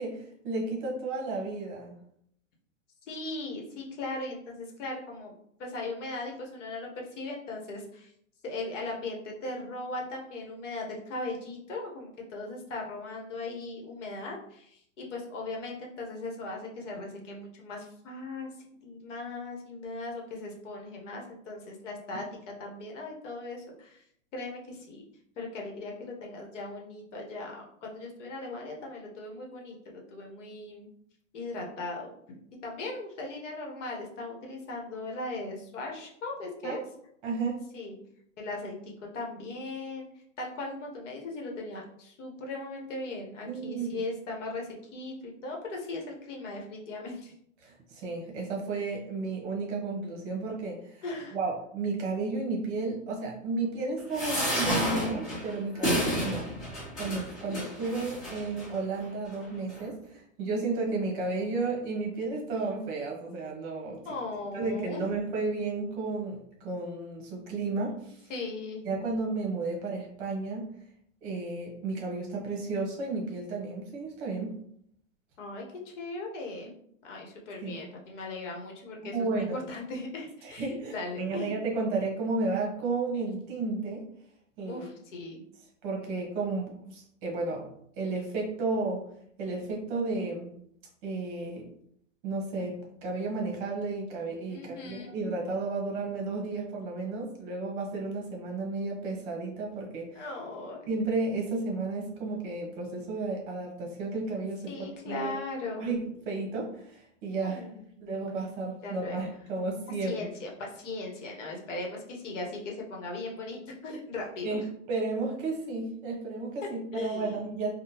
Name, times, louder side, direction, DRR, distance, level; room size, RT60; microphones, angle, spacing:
voice 1, 0.0-1.9 36.6-36.8 37.2-37.6 43.5-44.0 47.6-51.0 51.3-56.5 57.0-64.0 64.5-68.3 68.8-70.7 71.2-74.6 77.6-77.8 79.1-79.6 80.4-84.1 84.6-84.9 85.8-87.7 88.0-89.0 89.4-90.5 91.0-91.7 92.2-92.8 93.0-100.2 100.9-105.3 105.8-107.6 108.0-110.3 114.4-117.7, right 3 dB, 40° right, -1 dB, 0.9 m, -33 dB
voice 2, 3.1-5.3 5.6-8.1 8.4-18.5 18.8-24.0 24.3-25.0 25.4-29.8 30.1-30.9 31.3-32.1 32.6-36.8 37.7-38.0 38.4-40.1 40.4-47.3 51.0-51.4 64.0-65.0 68.3-68.8 75.4-76.7 77.0-81.5 84.6-85.4 86.0-86.1 94.5-95.1 100.1-100.8 104.7-105.9 107.4-108.2 108.8-109.2 110.0-114.6 116.6-117.4, left 2 dB, 65° left, 0 dB, 1.1 m, -38 dB
sound 1, 54.1-58.7 59.3-59.4 59.7-59.8, equal, 20° left, 1.2 m, -31 dB
3.5 x 2.2 x 2.8 m, 0.69 s
hypercardioid pair, 145°, 40 cm